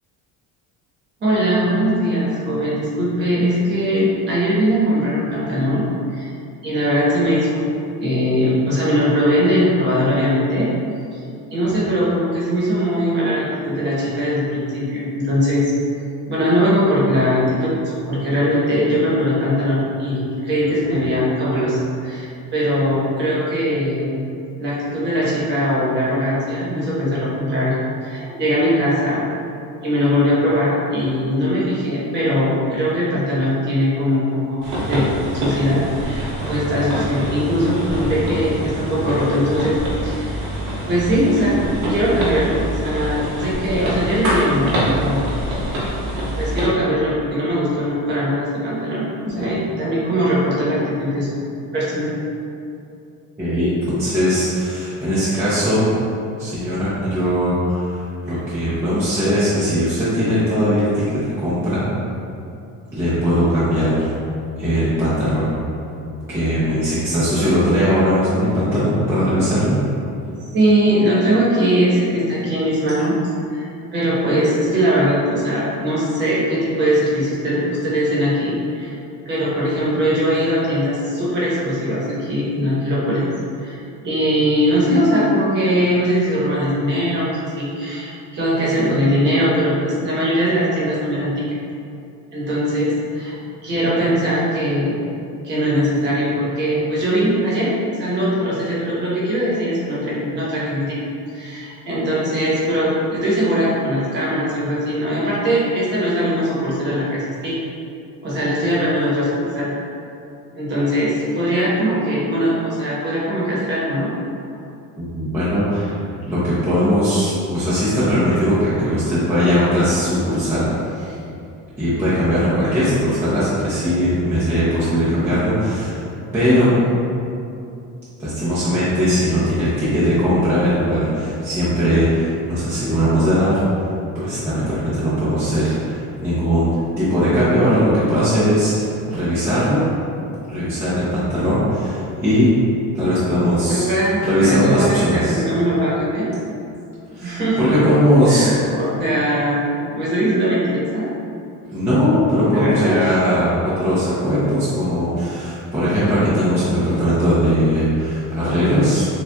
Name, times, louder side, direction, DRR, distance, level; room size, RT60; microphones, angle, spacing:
voice 1, 1.2-5.8 6.1-6.3 6.6-10.7 11.1-11.2 11.5-15.6 16.3-17.8 18.1-24.2 24.6-27.8 28.0-29.2 29.8-34.6 34.9-35.1 35.3-40.5 40.9-41.5 41.9-45.2 46.4-49.1 49.3-51.4 51.7-52.1 70.5-73.2 73.5-78.9 79.3-83.3 83.6-83.8 84.0-91.6 92.3-93.4 93.6-95.0 95.4-101.0 101.3-107.6 108.2-109.3 109.5-109.7 110.5-114.1 143.7-146.3 147.2-147.8 148.3-149.7 149.9-151.1 152.5-153.0, equal, 30° right, -7 dB, 1.1 m, -20 dB
sound 1, 34.6-46.6, right 1 dB, 80° right, 1.3 m, -25 dB
voice 2, 53.4-55.9 56.4-61.0 61.4-61.9 62.9-64.1 64.6-65.5 66.3-69.8 115.0-116.0 116.3-121.2 121.8-126.0 126.3-126.8 128.2-133.6 134.1-136.7 137.0-139.9 140.5-142.5 142.9-143.9 144.2-145.4 147.2-148.5 151.7-159.1, equal, 5° right, -12 dB, 0.6 m, -19 dB
6.9 x 2.4 x 2.2 m, 2.6 s
cardioid pair, 170°, 34 cm